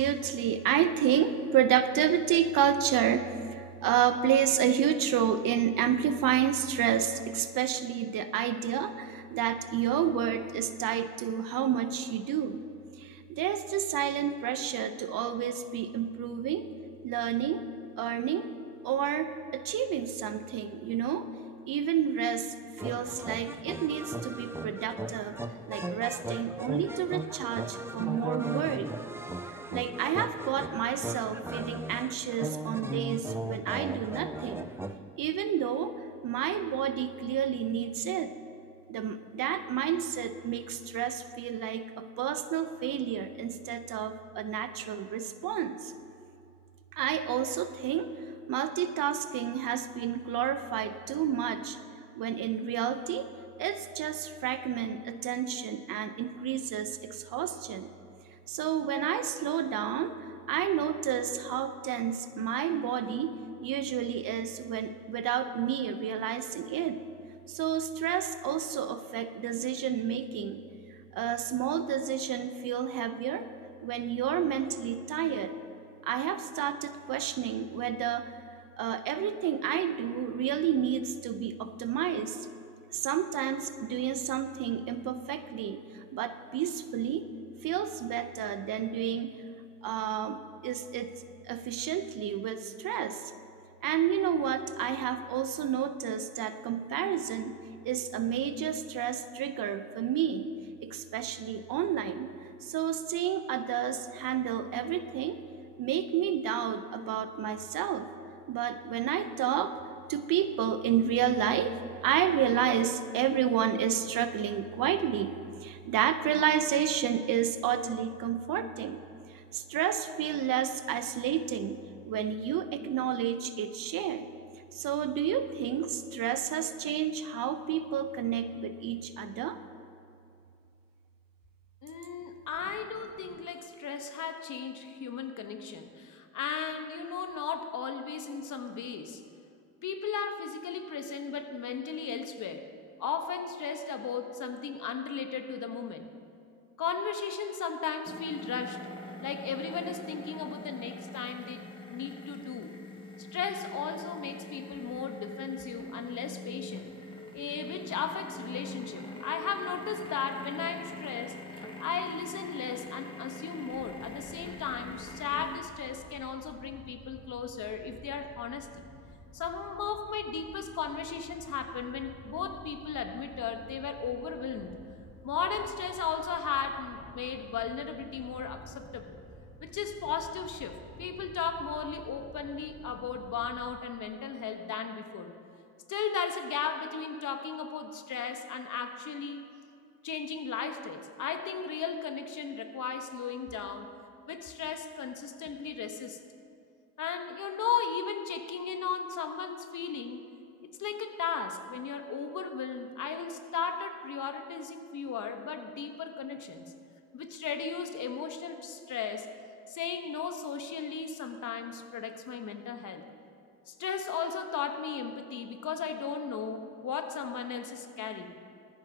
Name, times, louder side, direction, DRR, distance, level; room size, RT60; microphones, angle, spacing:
voice 1, 0.0-12.6 13.0-16.7 17.0-17.6 18.0-18.5 18.8-21.3 21.7-25.3 25.7-28.9 29.5-34.7 35.2-35.9 36.2-38.3 38.9-45.9 46.9-48.1 48.5-51.8 52.2-53.3 53.6-57.9 58.5-60.1 60.5-67.0 67.5-70.6 71.1-73.5 73.8-75.5 76.0-78.3 78.8-82.4 82.9-87.2 87.6-89.4 89.8-91.1 91.5-93.3 93.8-97.6 97.8-100.5 100.8-102.3 102.6-105.4 105.8-108.1 108.5-109.7 110.1-111.7 112.0-119.0 119.5-124.3 124.7-129.6, right 9 dB, 55° right, 11 dB, 0.9 m, -30 dB
sound 1, 22.8-34.9, right 2 dB, 5° right, 0.7 m, -38 dB
voice 2, 131.8-139.2 139.8-142.7 143.0-146.1 146.8-148.8 149.2-152.7 153.2-156.9 157.3-168.7 169.3-174.8 175.2-179.2 179.6-185.3 185.9-189.4 190.0-193.9 194.2-196.2 197.0-200.2 200.6-206.6 207.1-209.3 209.7-213.0 213.7-218.4, left 7 dB, 50° left, 7 dB, 1.3 m, -36 dB
sound 2, 148.1-165.6, left 2 dB, 10° left, 2.0 m, -44 dB
sound 3, 163.7-183.7, left 1 dB, 90° left, 3.6 m, -52 dB
19.5 x 14.0 x 2.9 m, 2.5 s
hypercardioid pair, 55°, 40 cm